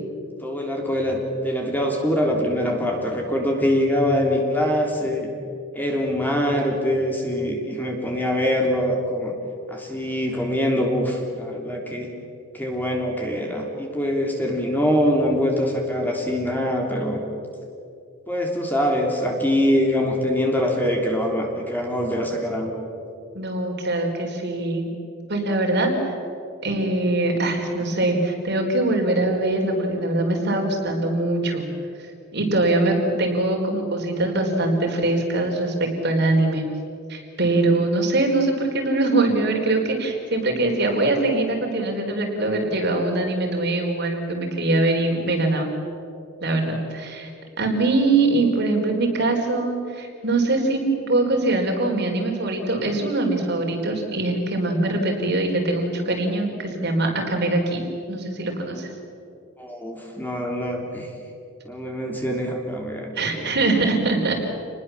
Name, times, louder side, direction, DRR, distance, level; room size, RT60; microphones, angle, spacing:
voice 1, 0.4-5.3 5.7-9.3 9.7-12.1 12.5-17.2 18.3-22.7 59.6-61.1 61.6-63.3, equal, 10° left, 0 dB, 3.2 m, -24 dB
voice 2, 23.3-24.9 25.3-26.1 26.6-31.7 32.3-36.6 37.1-45.7 46.4-47.3 47.6-50.8 51.1-58.9 63.2-64.3, right 2 dB, 55° right, 2 dB, 4.2 m, -22 dB
28.0 x 20.5 x 7.3 m, 2.5 s
head